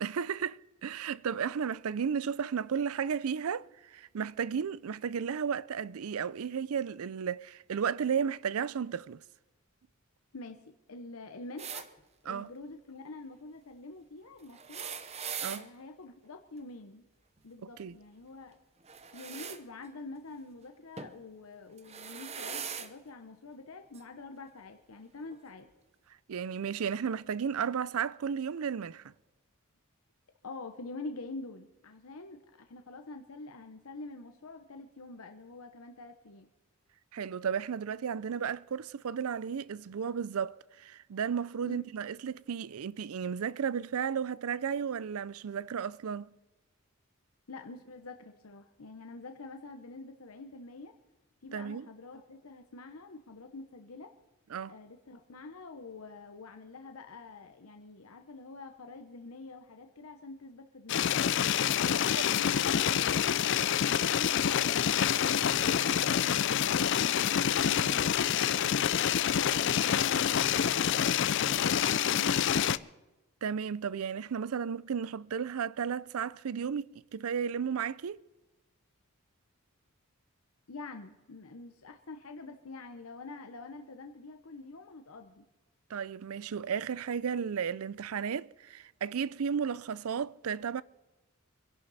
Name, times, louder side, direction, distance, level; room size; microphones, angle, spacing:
voice 1, 0.0-9.2 12.3-12.5 15.4-15.7 17.8-18.0 26.3-29.1 37.1-46.3 51.5-51.9 54.5-54.7 62.0-62.2 73.4-78.2 85.9-90.8, right 7 dB, 85° right, 0.5 m, -34 dB
voice 2, 10.3-11.9 12.2-14.9 15.5-17.0 17.4-18.6 19.1-25.7 30.4-36.5 41.6-41.8 47.5-50.9 51.4-54.1 54.7-61.2 61.9-69.3 69.5-72.9 80.7-85.5, left 3 dB, 85° left, 0.9 m, -46 dB
sound 1, 11.6-11.9 14.5-15.6 18.8-19.6 21.0-21.2 21.8-22.9 23.9-24.0 25.2-25.3, right 7 dB, 30° right, 0.8 m, -40 dB
sound 2, 60.9-72.8, left 9 dB, 55° left, 0.4 m, -27 dB
25.5 x 11.0 x 4.1 m
head